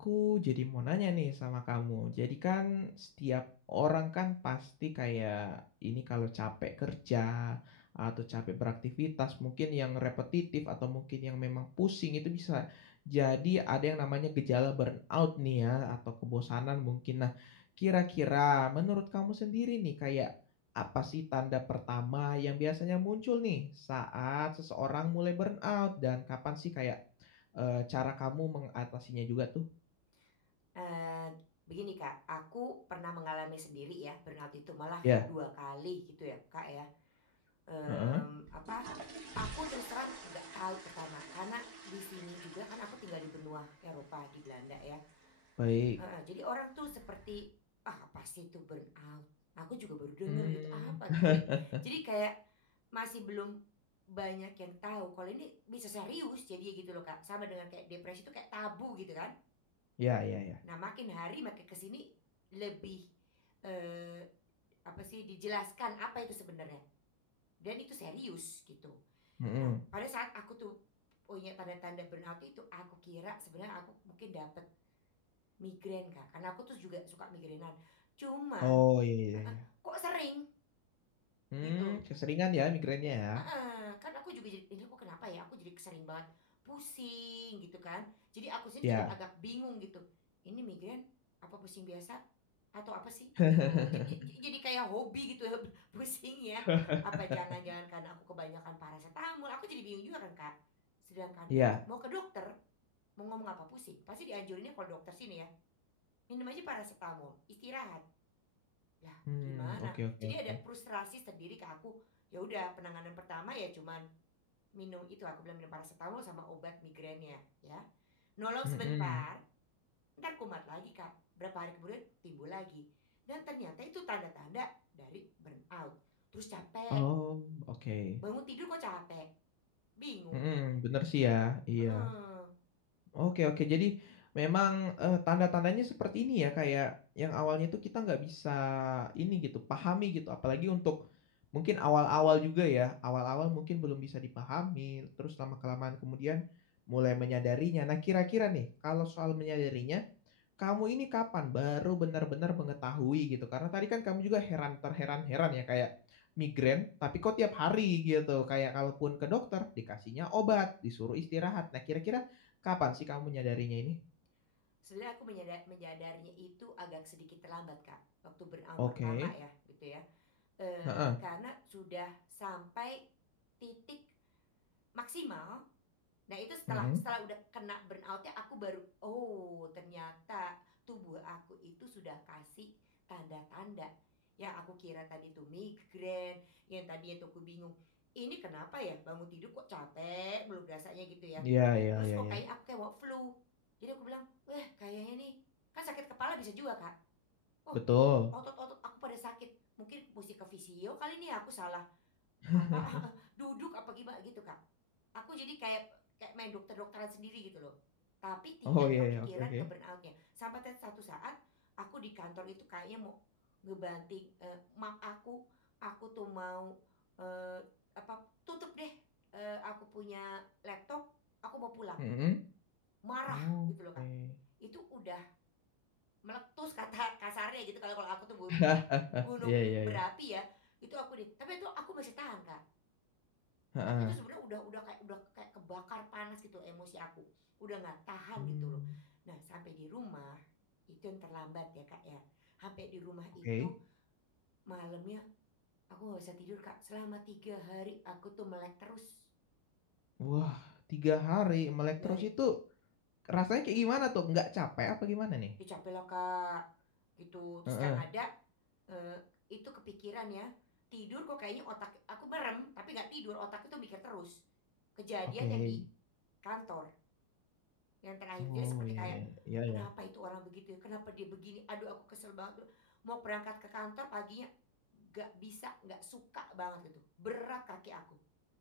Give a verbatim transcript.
Aku jadi mau nanya nih sama kamu. Jadi kan setiap orang kan pasti kayak ini kalau capek kerja atau capek beraktivitas mungkin yang repetitif atau mungkin yang memang pusing itu bisa jadi ada yang namanya gejala burnout nih ya atau kebosanan mungkin. Nah, kira-kira menurut kamu sendiri nih kayak apa sih tanda pertama yang biasanya muncul nih saat seseorang mulai burnout dan kapan sih kayak Eee, cara kamu mengatasinya juga tuh? Eee, Begini Kak, aku pernah mengalami sendiri ya burnout itu malah Ya, dua kali gitu ya Kak ya, heeh, mmm, apa, aku terus terang nggak tahu pertama karena di sini juga kan aku tinggal di benua Eropa di Belanda ya, baik. heeh, jadi orang tuh seperti, "Ah apa sih itu burnout?" Aku juga baru denger gitu, Mmm, apa tuh? Jadi jadi kayak masih belum banyak yang tahu kalau ini bisa serius jadinya gitu loh Kak, sama dengan kayak depresi itu kayak tabu gitu kan. ya ya ya, Nah, makin hari makin ke sini lebih, eee, apa sih, dijelaskan apa itu sebenarnya, dan itu serius gitu. Nah, mhm, pada saat aku tuh punya tanda-tanda burnout itu, aku kira sebenarnya aku mungkin dapet migrain, Kak, karena aku tuh juga suka migrainan. Cuma oh iya iya heeh, iya. kok sering Mmm, gitu. keseringan ya migrainnya ya? Heeh, kan aku juga jadi, "Ini kok kenapa ya, aku jadi sering banget pusing," gitu kan. Jadi aku sendiri juga Ya. agak bingung gitu, "Ini migrain apa pusing biasa atau apa sih?" Gitu. Ja ja jadi kayak hobi gitu ya pusing ya. Apa jangan-jangan karena aku kebanyakan parasetamol, aku jadi bingung juga kan, Kak. Sedangkan Iya, mau ke dokter, mau ngomong apa pusing, pasti dianjurinnya kalau dokter sini ya, minum aja parasetamol, istirahat. Lah mmm, gimana? oke oke Jadi ada oke. frustrasi sendiri ke aku, ya udah penanganan pertama ya cuman minum itu, aku bilang minum parasetamol sama obat migrainnya, ya. Nolong Mhm, sebentar, entar kumat lagi, Kak. Berapa hari kemudian timbul lagi. Dan ternyata itu tanda-tanda dari burnout. Terus capek, oh, oke. bangun tidur kok capek, bingung. Mhm, bener sih ya, iya. Heeh, Oke oke. Jadi memang, eee, tanda-tandanya seperti ini ya, kayak yang awalnya itu kita nggak bisa ini gitu, pahami gitu, apalagi untuk mungkin awal-awal juga ya, awal-awal mungkin belum bisa dipahami, terus lama-kelamaan kemudian mulai menyadarinya. Nah, kira-kira nih, kalau soal menyadarinya, kamu ini kapan baru benar-benar mengetahui gitu? Karena tadi kan kamu juga heran terheran-heran ya, kayak migrain, tapi kok tiap hari gitu, kayak kalaupun ke dokter dikasihnya obat, disuruh istirahat. Nah, kira-kira kapan sih kamu menyadarinya ini? sebenarnya aku menyada menyadarinya itu agak sedikit terlambat, Kak, waktu burnout pertama Oke, ya, gitu ya. Eee, heeh, karena sudah sampai titik maksimal. Nah, itu setelah mhm. setelah udah kena burnout-nya aku baru, "Oh, ternyata tubuh aku itu sudah kasih tanda-tanda." Yang aku kira tadi itu migrain, yang tadi itu aku bingung, "Ini kenapa ya bangun tidur kok capek belum berasanya," gitu ya. Iya iya Terus iya kok iya. kayak aku kayak flu. Jadi aku bilang, "Wah, kayaknya nih," kan sakit kepala bisa juga, Kak. "Oh, Betul. otot-otot aku pada sakit, mungkin musti ke fisio kali nih, aku salah apa, duduk apa gimana," gitu, Kak. Aku jadi kayak kayak main dokter-dokteran sendiri gitu loh. Tapi Oh, tidak iya iya, oke kepikiran oke. ke burnout-nya. Sampai te satu saat aku di kantor itu kayaknya mau ngebanting, eee, map aku, aku tuh mau, eee, apa, tutup deh, eee, aku punya laptop, aku mau pulang. Mhm. Marah gitu loh, Kak. Oke. Itu udah meletus kata kasarnya gitu kalau kalau aku tuh gunung gunung Iya iya iya. berapi ya, itu aku di tapi itu aku masih tahan, Kak. Tapi itu Heeh. sebenarnya udah udah kayak udah kayak kebakar panas gitu emosi aku, udah nggak tahan gitu loh. Mmm, Nah, sampai di rumah, itu yang terlambat ya, Kak, ya. Sampai di rumah itu oke. malamnya aku nggak bisa tidur, Kak, selama tiga hari aku tuh melek terus. Wah, tiga hari melek Tiga terus hari. itu rasanya kayak gimana tuh? Nggak capek apa gimana nih? Ya capek lah, Kak, gitu. Terus yang Heeh. ada, eee, itu kepikiran ya, tidur kok kayaknya otak aku merem, tapi nggak tidur, otak itu mikir terus. Kejadian yang Oke. di kantor. Yang terakhir dia Oh, seperti iya kayak, iya. Iya iya. "Kenapa itu orang begitu ya? Kenapa dia begini? Aduh aku kesel banget tuh." Mau berangkat ke kantor paginya, nggak bisa, nggak suka banget gitu, berat kaki aku.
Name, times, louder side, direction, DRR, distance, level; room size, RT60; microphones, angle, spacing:
voice 1, 0.0-3.4 3.7-16.0 16.2-20.3 20.7-26.9 27.2-29.6 35.0-35.2 37.9-38.2 45.6-46.0 50.3-51.8 60.0-60.6 69.4-69.8 78.6-79.6 81.5-83.4 88.8-89.1 93.4-94.3 96.6-97.0 101.5-101.8 109.3-110.3 118.6-119.2 126.9-128.2 130.3-132.1 133.1-136.9 137.2-137.7 137.9-140.9 141.5-146.4 146.9-150.0 150.6-162.2 162.6-164.0 168.8-169.3 170.8-171.2 176.7-177.0 191.4-192.4 197.9-198.3 202.4-203.0 208.7-209.6 222.0-222.4 223.3-224.4 228.5-230.0 233.7-234.2 238.4-239.0 243.4-243.7 250.2-252.6 253.3-255.5 257.7-258.0 265.4-265.8 268.4-269.8, left 10 dB, 80° left, 6 dB, 1.4 m, -33 dB
voice 2, 30.7-31.4 31.7-36.9 37.7-38.9 39.3-45.0 46.0-47.5 47.9-49.2 49.6-51.4 51.8-52.3 52.9-53.6 54.1-59.3 60.6-62.1 62.5-63.1 63.6-64.3 64.8-66.8 67.6-69.0 69.6-70.8 71.3-74.5 75.6-78.8 79.4-79.6 79.8-80.5 81.6-82.0 83.3-86.2 86.6-88.1 88.3-90.0 90.4-91.0 91.5-92.2 92.7-93.3 93.6-96.6 97.0-100.5 101.1-101.5 101.9-102.6 103.2-105.5 106.3-107.3 107.6-108.0 109.0-110.0 110.2-111.9 112.3-114.1 114.7-117.8 118.4-119.4 120.2-122.8 123.3-124.7 124.9-125.9 126.3-127.0 128.2-129.3 130.0-130.5 131.8-132.5 164.8-168.0 168.4-169.5 169.8-170.0 170.6-173.0 173.6-174.0 174.9-175.6 176.3-182.7 183.1-183.9 184.4-187.7 188.1-191.4 192.0-193.3 193.8-195.3 195.7-196.9 197.7-197.8 198.3-198.7 199.0-199.5 199.8-201.8 202.5-204.6 205.3-205.8 206.2-207.7 208.2-208.9 209.3-211.3 211.8-213.1 213.6-215.4 215.8-216.7 217.2-217.6 218.1-218.2 218.5-219.0 219.3-221.0 221.5-222.0 223.0-224.0 224.6-225.3 226.2-228.5 229.2-232.6 234.0-237.2 237.6-240.4 241.0-243.7 244.7-245.3 245.9-249.2 252.0-252.3 255.7-256.6 257.2-258.3 258.9-259.2 259.5-259.6 259.9-260.5 260.9-261.8 262.1-264.4 265.0-265.8 266.4-266.9 268.0-269.2 269.7-274.5 274.9-276.9 277.2-278.2, left 3 dB, 30° left, 3 dB, 0.9 m, -45 dB
sound 1, 38.3-47.4, right 3 dB, 50° right, 1.5 m, -50 dB
5.2 x 4.6 x 4.1 m, 0.35 s
omnidirectional pair, 2.4 m